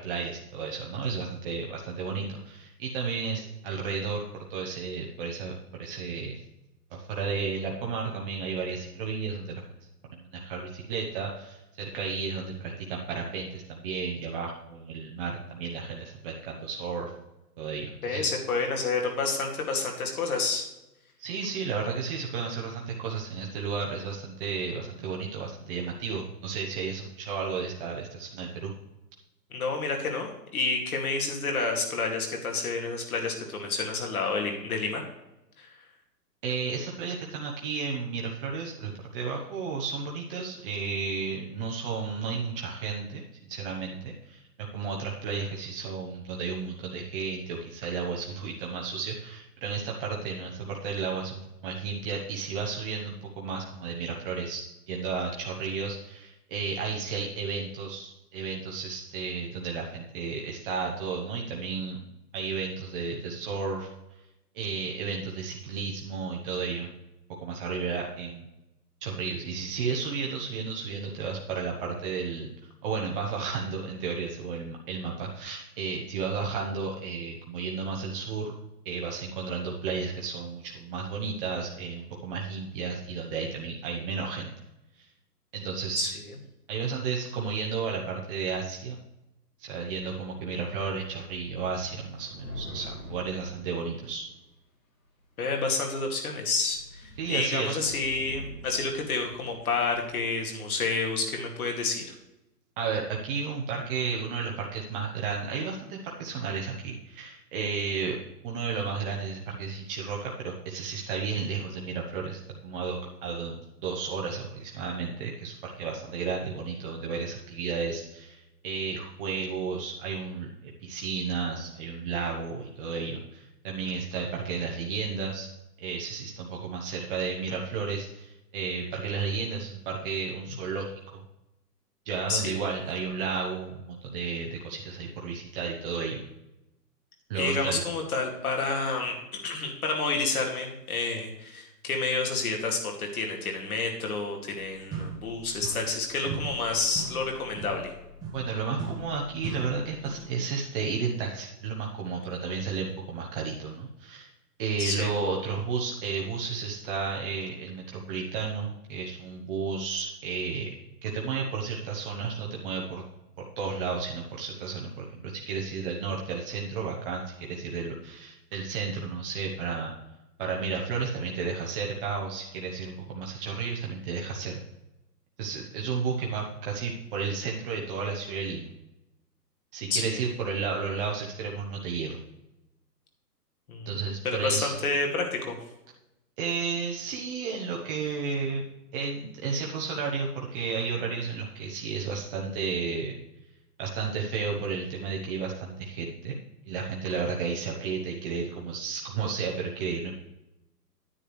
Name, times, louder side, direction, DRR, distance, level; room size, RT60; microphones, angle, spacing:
voice 1, 0.0-6.4 6.9-9.6 10.1-17.1 17.6-18.4 21.2-28.7 36.4-62.0 62.3-63.9 64.5-66.9 67.3-68.4 69.0-72.5 72.8-78.5 78.8-84.5 85.5-86.1 86.7-89.0 89.6-94.2 97.2-97.8 102.8-108.2 108.4-125.5 125.8-130.9 132.0-136.2 137.3-137.8 148.3-154.3 154.6-160.7 161.0-163.0 163.4-169.9 170.4-174.6 175.4-178.7 179.7-182.2 183.9-184.7 186.4-188.6 188.9-193.2 193.8-196.4 196.7-200.1, right 5 dB, 35° right, -1 dB, 1.1 m, -33 dB
voice 2, 18.0-20.7 29.5-35.0 35.6-35.7 86.0-86.1 95.4-102.1 132.3-132.5 137.3-139.1 139.4-147.9 154.8-155.1 179.9-180.2 183.7-184.0 184.2-185.6, left 3 dB, 60° left, 2 dB, 2.4 m, -29 dB
Thunder / Rain, 90.0-90.1 90.4-94.5 95.2-95.7 96.1-96.2 96.5-100.2, equal, 80° left, 3.7 m, -45 dB
sound 1, 144.5-144.6 144.9-146.0 146.3-150.4, right 4 dB, 10° right, 0.7 m, -38 dB
9.9 x 9.8 x 3.2 m, 0.93 s
figure-of-eight pair, 120°, 49 cm